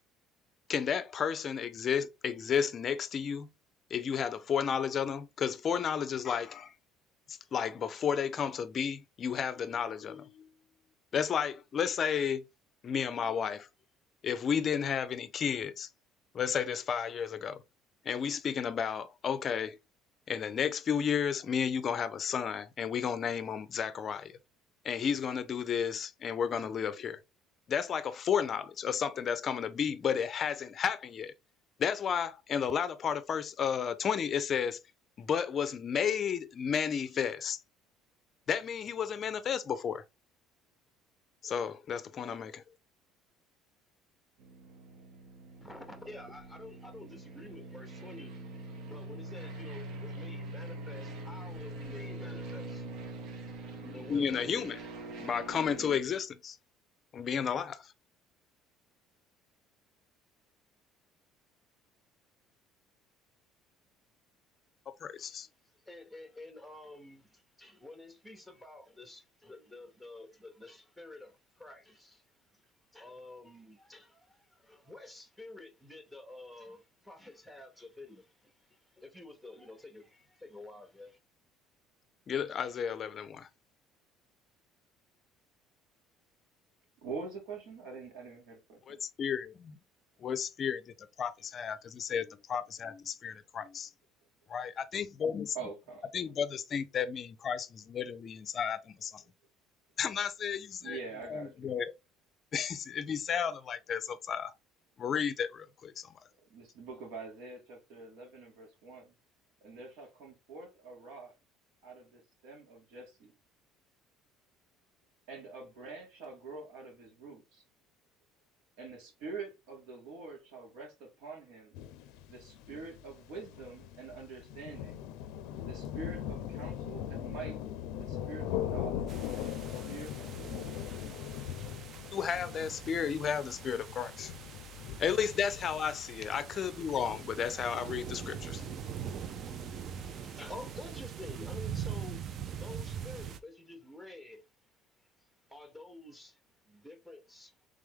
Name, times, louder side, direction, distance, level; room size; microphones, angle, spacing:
voice 1, 0.7-3.5 3.9-6.7 7.3-10.5 11.1-12.5 12.8-13.7 14.2-15.9 16.3-17.6 18.0-19.8 20.3-24.4 24.8-27.2 27.7-31.3 31.8-34.8 35.2-37.6 38.5-40.0 41.4-42.6 53.8-54.8 55.2-56.6 57.1-57.9 64.9-65.5 82.3-83.5 88.9-89.8 90.2-93.9 94.5-95.6 96.1-99.2 100.0-101.0 101.3-101.9 102.5-104.5 105.0-106.1 132.1-134.3 135.0-138.6, left 7 dB, 35° left, 0.4 m, -32 dB
sound 1, 44.4-56.0, right 2 dB, 60° right, 1.0 m, -44 dB
voice 2, 45.6-48.3 48.7-52.9 53.5-54.6 65.2-65.4 65.9-72.2 72.5-72.6 72.9-81.2 140.0-144.4 145.5-146.4 146.7-147.5, left 2 dB, ahead, 0.8 m, -50 dB
voice 3, 87.0-89.0 95.5-96.0 100.8-101.7 106.5-109.1 109.6-111.3 111.8-113.3 115.3-117.6 118.8-121.8 122.3-125.0 125.7-127.6 128.0-130.8, right 4 dB, 85° right, 2.0 m, -45 dB
sound 2, 121.7-141.0, left 10 dB, 90° left, 0.4 m, -41 dB
sound 3, 129.1-143.4, right 8 dB, 40° right, 0.4 m, -43 dB
3.4 x 3.3 x 3.6 m
cardioid pair, 155°, 0 cm